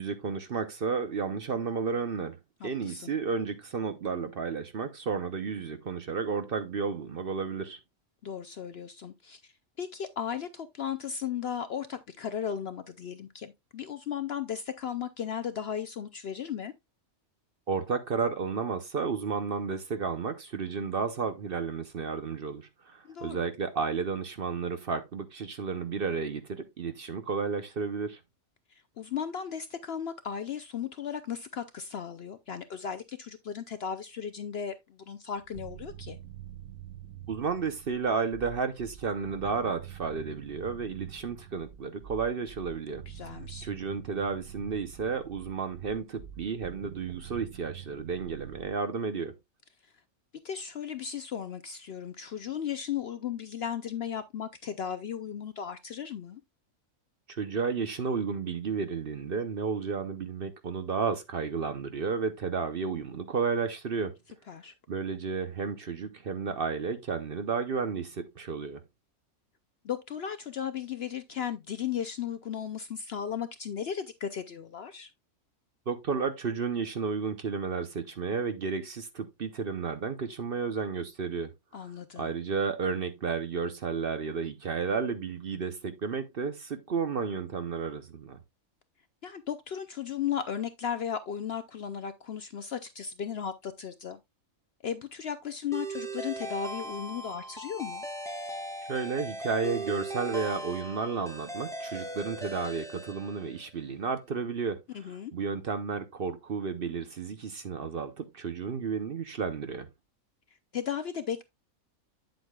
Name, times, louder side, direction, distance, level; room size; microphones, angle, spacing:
voice 1, 0.0-2.4 2.6-7.8 17.7-28.2 37.3-43.0 43.6-49.4 57.3-64.1 64.9-68.8 75.9-81.5 82.2-88.4 98.9-109.9, right 5 dB, 50° right, 0.8 m, -32 dB
voice 2, 2.6-3.1 8.2-16.7 23.1-23.5 28.7-36.2 43.1-43.7 50.4-56.4 64.5-64.7 69.8-75.1 81.7-82.3 89.2-94.2 94.8-98.1 104.9-105.3 110.7-111.4, left 8 dB, 60° left, 0.7 m, -36 dB
sound 1, 35.4-48.8, right 10 dB, 75° right, 1.3 m, -46 dB
sound 2, 95.7-103.8, right 1 dB, ahead, 1.1 m, -39 dB
8.4 x 7.9 x 2.3 m
omnidirectional pair, 1.5 m